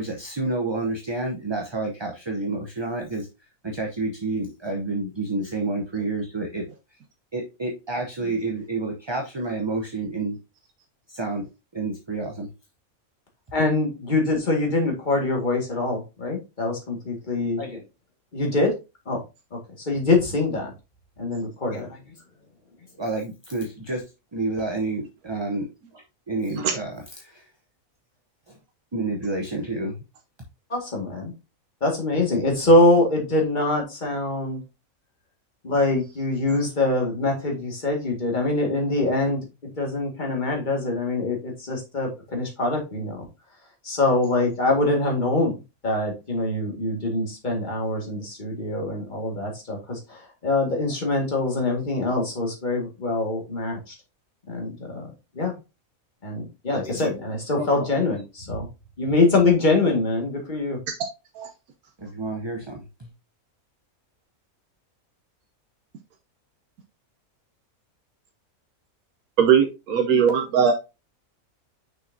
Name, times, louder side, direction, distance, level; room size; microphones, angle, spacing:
voice 1, 0.0-3.3 3.6-6.7 7.3-10.4 11.1-11.4 11.7-12.5 23.0-24.0 24.3-25.7 25.9-27.4 28.5-28.6 28.9-30.0 57.6-58.1 62.0-63.1, right 2 dB, 25° right, 0.7 m, -29 dB
voice 2, 13.5-17.8 18.3-18.7 19.1-19.2 19.5-19.6 19.9-20.7 21.2-22.0 30.7-31.3 31.8-34.6 35.6-39.4 39.8-43.3 43.8-45.6 45.8-53.9 54.5-55.0 55.4-55.5 56.2-58.7 59.0-60.8, left 2 dB, 35° left, 2.1 m, -24 dB
voice 3, 69.4-70.7, right 7 dB, 85° right, 1.4 m, -19 dB
6.1 x 6.1 x 2.7 m
omnidirectional pair, 1.5 m